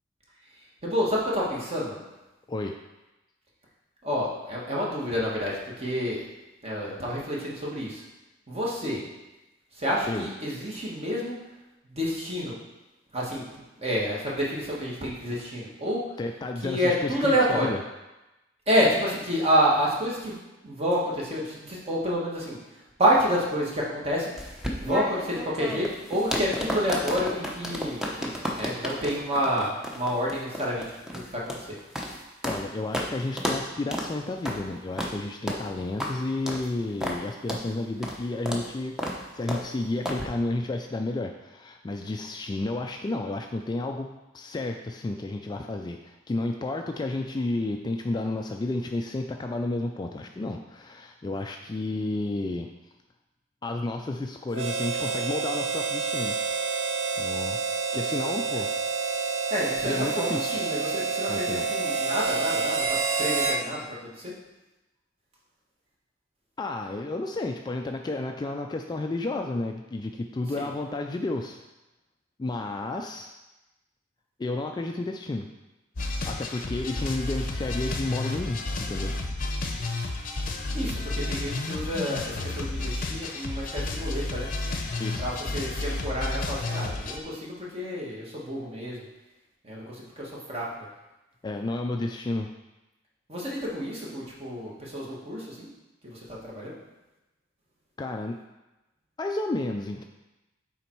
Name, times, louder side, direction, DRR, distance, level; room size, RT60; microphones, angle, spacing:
voice 1, 0.8-2.0 4.0-6.2 6.6-8.0 8.5-9.0 9.7-11.4 11.8-12.6 13.1-13.4 13.8-16.0 16.6-17.7 18.7-20.4 20.6-22.6 23.0-24.6 24.8-31.7 59.5-64.3 70.6-70.7 80.7-84.5 85.2-89.1 89.6-90.9 93.3-95.7 96.0-96.8, equal, 30° right, -4 dB, 1.5 m, -29 dB
voice 2, 16.2-17.8 32.4-52.7 53.6-56.4 57.2-57.6 57.9-58.7 59.8-60.6 61.3-61.7 66.6-71.6 72.4-73.3 74.4-75.5 76.3-79.1 85.0-85.3 91.4-92.5 98.0-98.4 99.2-100.0, left 2 dB, 20° left, 4 dB, 0.3 m, -31 dB
sound 1, 24.4-32.6 32.9-33.1 33.4-33.6 33.9-34.1 34.4-34.6 35.0-35.1 35.5-35.6 36.0-36.1 36.5-36.6 37.0-37.2 37.5-37.6 38.0-38.2 38.5-38.6 39.0-39.2 39.5-39.6 40.0-40.2, equal, 5° right, 0.7 m, -32 dB
Harmonica, 54.5-63.6, right 4 dB, 80° right, 0.7 m, -28 dB
sound 2, 76.0-87.2, left 2 dB, 45° left, 0.7 m, -31 dB
6.9 x 4.3 x 4.5 m, 1.0 s
head